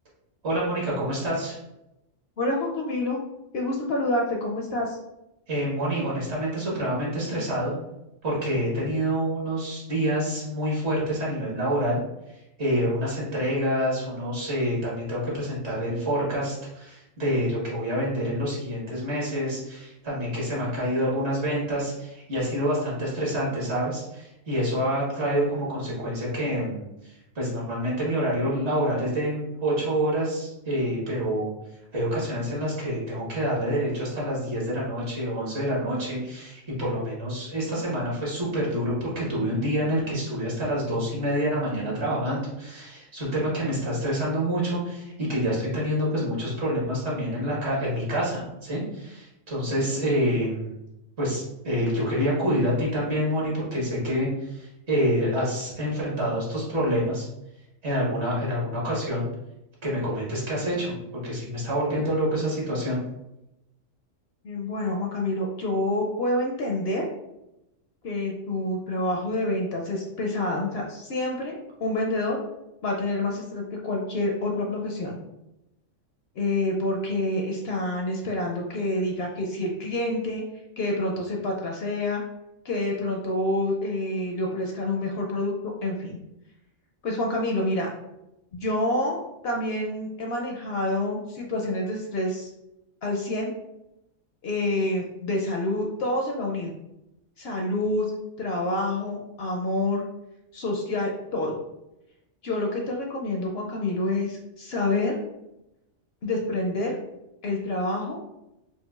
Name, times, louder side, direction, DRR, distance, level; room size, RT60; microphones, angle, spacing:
voice 1, 0.4-1.6 5.5-7.7 8.2-12.0 12.6-31.5 31.9-50.7 51.2-57.3 57.8-59.3 59.8-63.0, equal, 60° right, -6 dB, 1.6 m, -27 dB
voice 2, 2.4-3.2 3.5-5.0 64.4-67.0 68.0-72.4 72.8-75.2 76.4-80.4 80.8-82.2 82.6-86.2 87.0-87.9 88.5-92.5 93.0-93.5 94.4-96.7 97.4-98.1 98.4-100.0 100.5-101.6 102.4-105.2 106.2-106.9 107.4-108.2, left 1 dB, 65° left, 0 dB, 0.7 m, -27 dB
4.6 x 2.3 x 2.3 m, 0.89 s
omnidirectional pair, 1.3 m